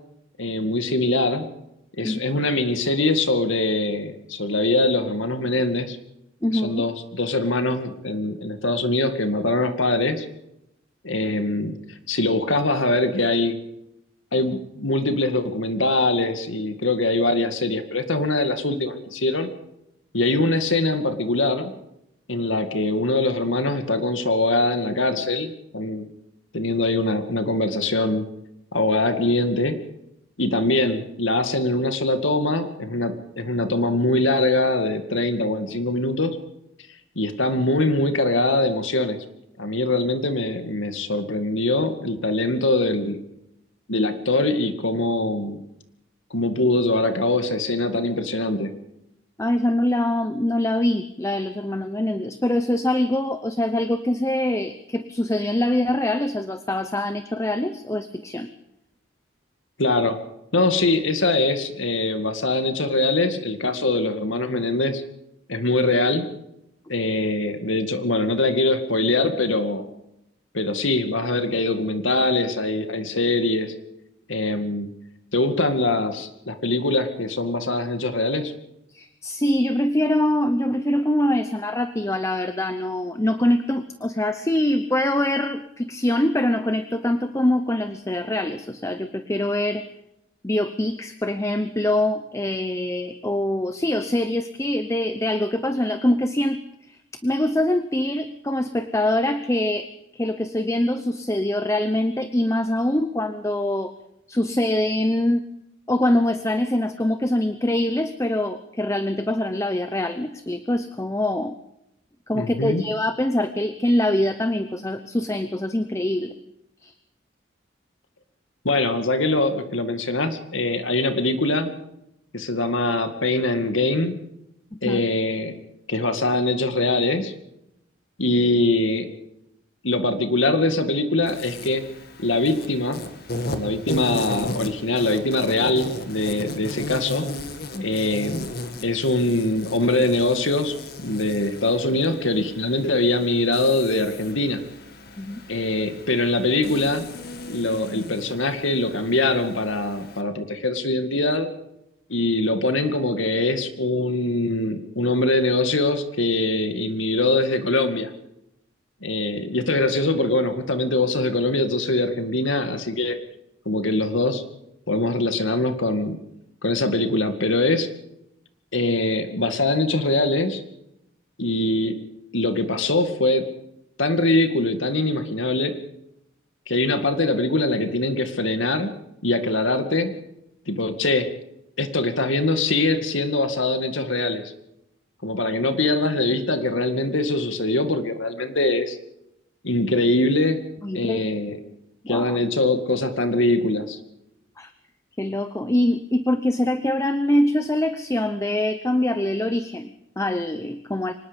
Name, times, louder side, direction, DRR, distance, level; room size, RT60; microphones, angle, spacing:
voice 1, 0.4-1.5 2.0-6.0 6.5-10.3 11.0-11.8 12.1-13.6 14.3-19.5 20.1-21.7 22.3-26.1 26.5-28.3 28.7-29.8 30.4-36.4 37.2-39.2 39.6-43.2 43.9-45.6 46.3-48.7 59.8-60.2 60.5-65.0 65.5-66.3 66.9-69.9 70.5-73.7 74.3-74.9 75.3-78.5 112.3-112.8 118.6-121.7 122.3-124.2 124.8-125.6 125.9-127.3 128.2-129.1 129.8-131.8 132.2-133.0 133.5-137.3 137.8-138.5 138.8-144.6 145.5-147.1 147.5-151.5 152.1-158.1 159.0-163.2 163.7-164.4 164.9-166.2 166.6-167.9 168.7-170.6 171.4-172.0 172.3-173.5 174.0-175.8 176.7-178.9 179.2-180.1 180.7-181.3 181.8-184.5 185.2-189.0 189.6-190.6 190.9-191.6 192.1-194.0, left 2 dB, 80° left, 8 dB, 2.1 m, -23 dB
voice 2, 6.4-6.8 49.4-58.5 78.9-89.8 90.4-96.6 96.9-99.9 100.1-103.9 104.3-105.4 105.9-111.5 112.3-116.4 116.8-116.9 124.9-125.0 137.7-137.9 145.2-145.4 190.8-191.3 192.0-192.4 194.6-194.7 195.2-201.1, left 1 dB, 15° left, 10 dB, 0.8 m, -24 dB
Insect, 131.3-150.2, left 2 dB, 50° left, 2.2 m, -36 dB
24.5 x 20.0 x 5.3 m, 0.82 s
head